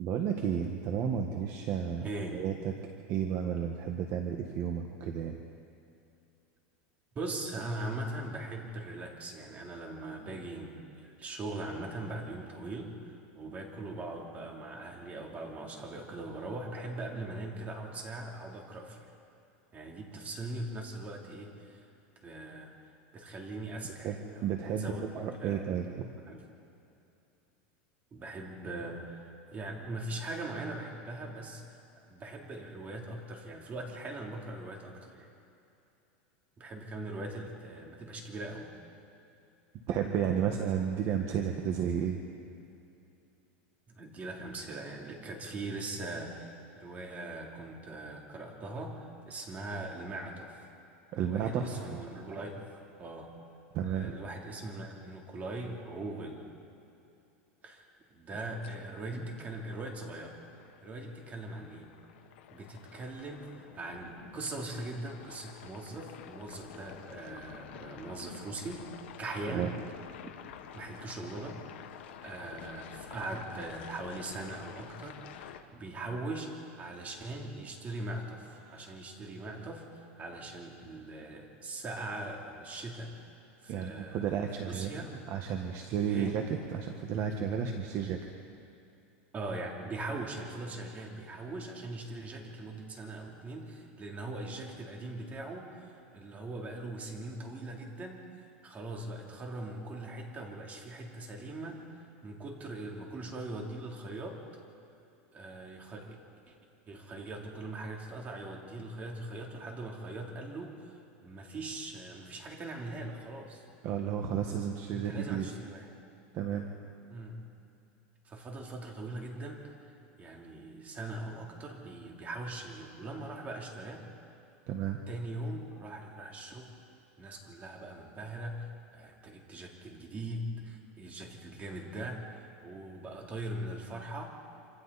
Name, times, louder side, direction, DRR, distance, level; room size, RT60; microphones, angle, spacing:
voice 1, 0.0-2.7 3.1-5.3 24.0-24.9 25.2-25.9 39.9-42.2 51.1-52.0 53.7-54.1 69.5-69.7 78.6-78.9 83.7-86.4 86.7-88.2 113.8-115.5 116.3-116.7 124.7-125.0, right 8 dB, 45° right, 3 dB, 1.5 m, -32 dB
voice 2, 2.0-2.4 7.1-19.1 19.7-21.9 22.2-22.7 23.1-24.5 24.8-25.8 26.3-26.4 28.1-31.8 32.1-35.3 36.6-38.7 43.9-50.7 51.1-53.3 53.8-56.5 57.6-57.8 58.1-60.4 60.8-61.9 62.5-68.9 69.2-69.7 70.2-70.4 70.7-71.8 72.2-85.2 86.1-86.4 89.3-104.4 105.3-106.2 106.5-106.6 106.9-113.6 114.9-115.9 117.1-117.4 118.2-119.8 120.2-124.1 125.1-126.7 127.2-134.4, right 2 dB, 25° right, 0 dB, 3.3 m, -41 dB
sound 1, 58.3-75.6, left 10 dB, 80° left, 1.4 m, -50 dB
26.5 x 26.5 x 4.2 m, 2.7 s
supercardioid pair, 140°, 6 cm